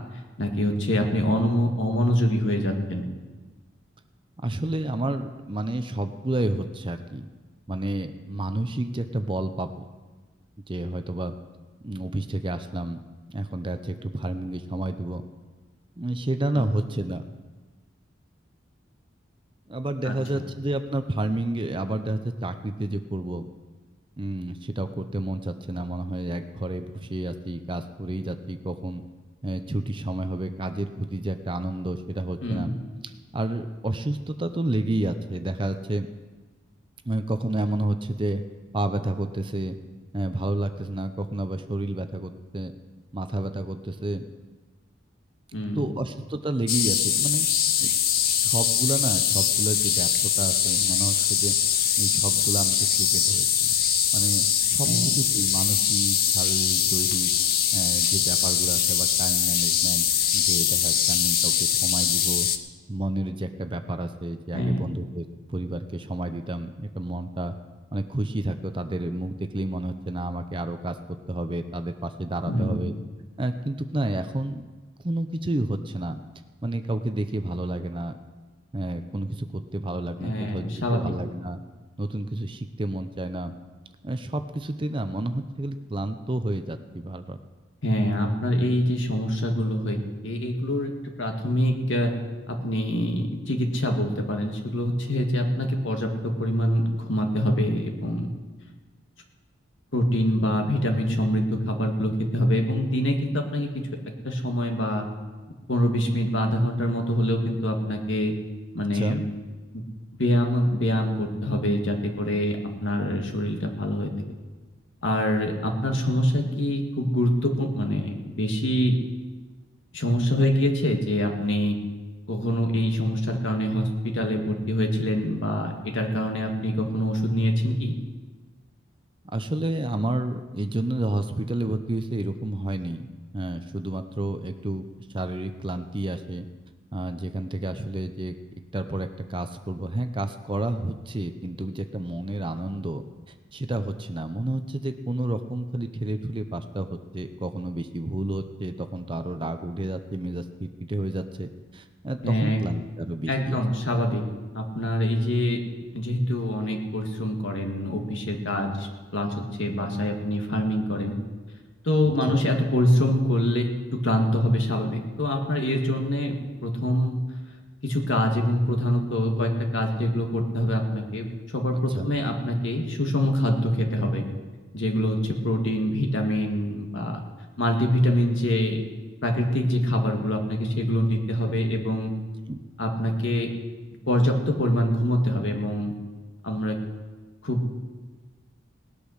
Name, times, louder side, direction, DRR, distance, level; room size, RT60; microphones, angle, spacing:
voice 1, 0.4-3.1 16.5-16.7 20.0-20.1 32.4-32.7 45.5-45.8 54.8-55.1 64.5-65.0 72.4-72.8 80.2-81.1 87.8-92.1 92.5-98.3 99.9-103.9 104.2-105.1 105.7-108.3 108.7-109.2 109.7-109.8 110.2-114.1 115.0-119.0 119.9-121.8 122.3-127.9 152.2-152.7 153.3-154.2 154.5-155.6 155.9-161.2 161.8-166.4 166.6-167.2 167.8-174.2 174.7-177.2 177.6-178.8 179.2-182.1 182.8-183.5 184.1-185.9 186.4-186.8 187.4-187.8, equal, 75° left, 3 dB, 1.8 m, -25 dB
voice 2, 4.4-7.3 7.7-9.9 10.7-11.3 11.8-13.0 13.3-15.2 16.0-17.2 19.7-23.5 24.2-29.0 29.4-32.7 33.0-36.1 37.0-38.4 38.7-39.8 40.1-42.7 43.1-44.2 45.7-47.5 47.8-47.9 48.3-51.6 52.0-53.7 54.1-57.3 57.7-60.1 60.3-62.5 62.9-67.5 67.9-71.0 71.3-72.9 73.4-74.6 75.0-76.2 76.6-78.2 78.7-81.6 82.0-83.5 84.0-87.4 108.9-109.2 129.3-133.1 133.3-134.9 135.1-136.5 136.9-138.3 138.7-153.6 162.0-162.4 171.9-172.1 182.5-182.6, right 1 dB, 25° right, 9 dB, 0.6 m, -30 dB
sound 1, 46.7-62.6, left 9 dB, 50° left, 0.7 m, -22 dB
18.5 x 8.6 x 6.4 m, 1.3 s
head